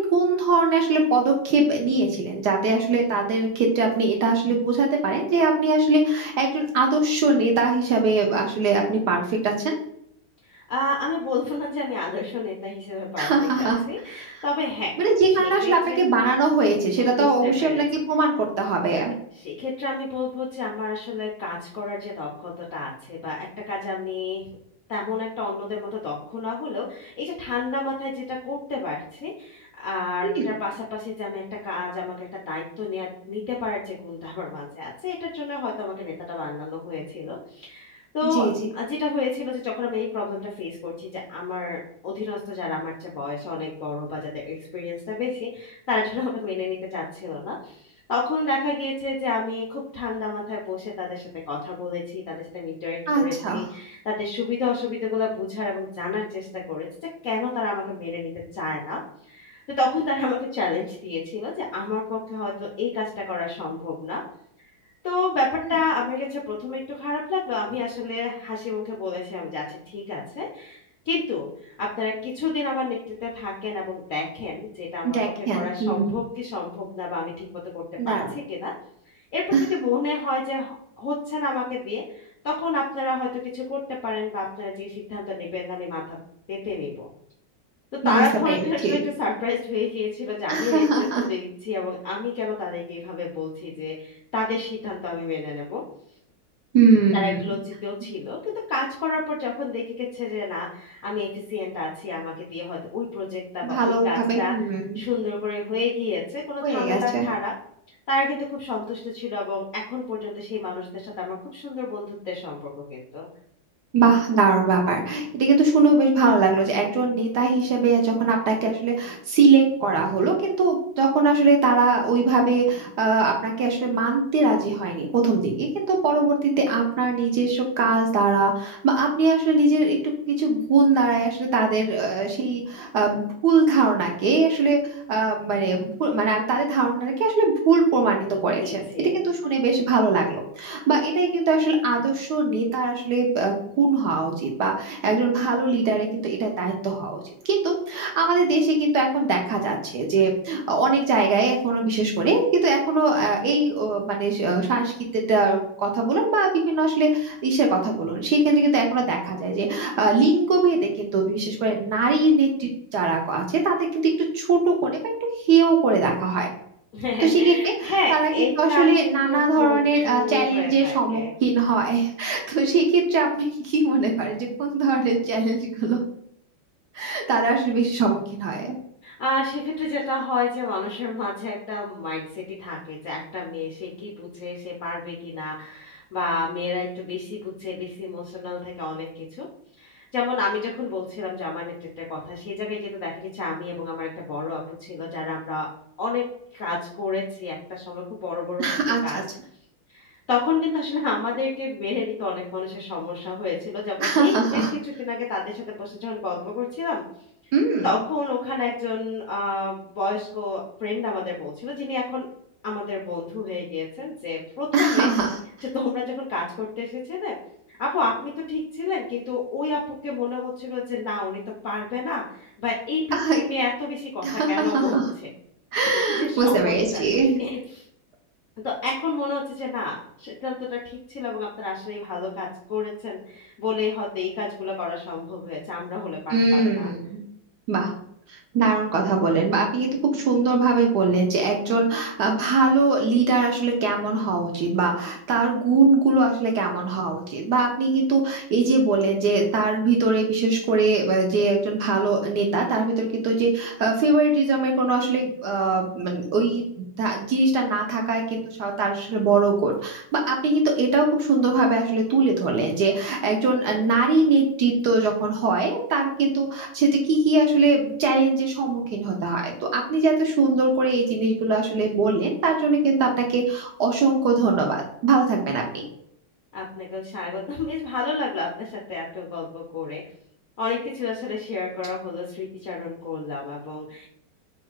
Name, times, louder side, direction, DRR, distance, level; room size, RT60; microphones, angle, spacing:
voice 1, 0.1-9.8 13.2-13.8 14.1-14.4 15.0-19.1 30.2-30.5 38.3-38.5 53.1-53.6 75.0-76.1 78.0-78.3 79.5-79.6 88.0-89.0 90.5-91.3 96.7-97.5 103.6-105.0 106.6-107.3 113.9-134.8 135.1-166.5 167.2-176.0 176.9-178.7 198.6-199.2 204.0-204.7 207.5-207.9 214.7-215.4 223.1-223.4 224.2-225.0 225.7-227.4 236.3-237.2 237.7-237.9 238.5-275.8, right 3 dB, 75° right, 2 dB, 1.0 m, -21 dB
voice 2, 10.5-14.9 15.4-16.0 17.0-17.8 19.3-24.4 24.9-38.5 38.7-56.9 57.2-59.0 59.3-64.2 65.0-70.8 71.1-75.2 75.5-77.4 77.7-78.2 78.5-78.7 79.3-86.2 86.5-87.1 88.0-95.8 97.1-104.5 104.9-107.5 108.1-113.3 138.3-139.2 166.9-169.8 170.0-171.3 179.0-189.5 189.8-195.7 196.0-196.2 196.5-198.6 199.0-199.2 199.9-207.0 207.8-212.3 212.6-215.1 215.6-217.4 217.7-225.0 225.9-227.8 228.6-236.9 276.5-280.0 280.6-284.1, left 4 dB, 85° left, -2 dB, 0.7 m, -29 dB
3.2 x 2.4 x 4.4 m, 0.71 s
omnidirectional pair, 2.2 m